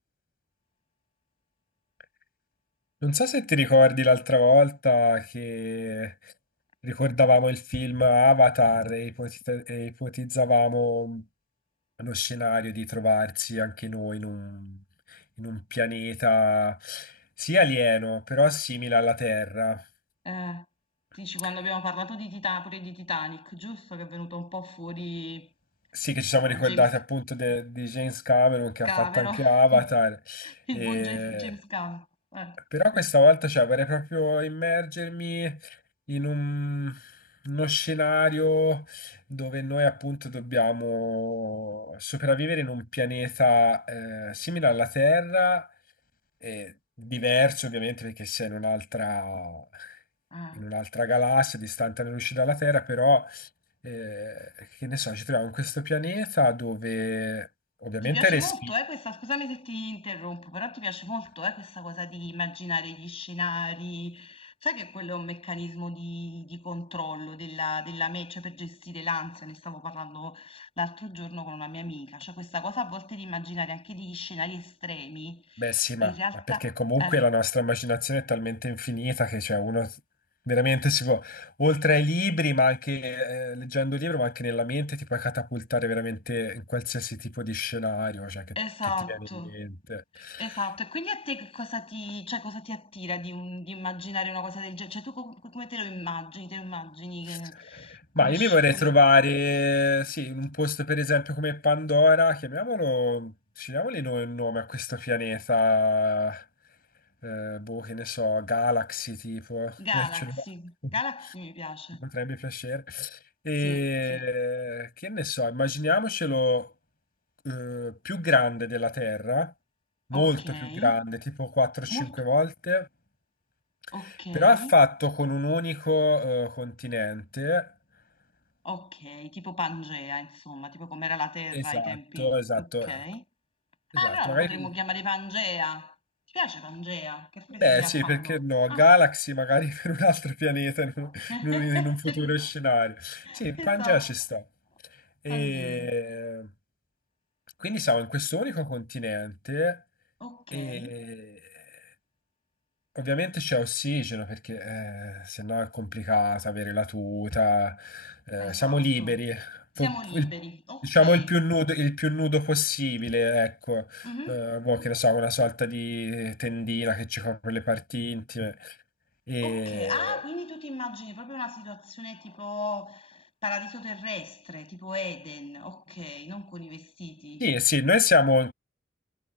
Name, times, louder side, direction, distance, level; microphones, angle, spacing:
voice 1, 3.0-6.1 6.8-11.2 12.0-14.8 15.4-17.1 17.4-19.8 25.9-30.5 30.7-31.5 32.7-35.6 36.1-37.0 37.4-45.7 46.4-46.7 47.0-49.9 50.6-53.5 53.8-54.5 54.8-57.5 57.8-58.5 75.6-76.1 76.8-79.9 80.5-88.6 89.1-89.2 89.4-90.4 97.3-97.4 97.8-97.9 98.2-103.3 103.6-106.4 107.2-110.1 112.1-113.1 113.4-116.7 117.4-119.5 120.1-122.9 124.3-127.7 131.5-132.9 134.0-134.5 137.6-144.4 145.2-146.5 147.6-149.8 150.5-151.4 153.0-160.3 160.8-168.7 169.3-170.2 177.4-178.5, left 3 dB, 50° left, 7.5 m, -25 dB
voice 2, 20.2-20.6 21.1-25.5 26.4-26.9 28.8-29.8 30.4-32.1 32.3-32.6 32.9-33.0 50.3-50.6 51.1-51.2 58.0-76.7 77.0-77.2 88.5-89.6 90.1-98.9 109.8-112.0 113.6-114.2 120.1-121.0 121.9-122.2 123.9-124.7 128.6-133.2 133.9-136.0 136.3-138.4 138.7-138.9 141.0-142.5 143.2-144.1 145.3-145.9 150.2-150.9 158.4-159.1 159.8-161.3 164.0-164.5 169.4-177.4, left 3 dB, 30° left, 6.3 m, -34 dB
head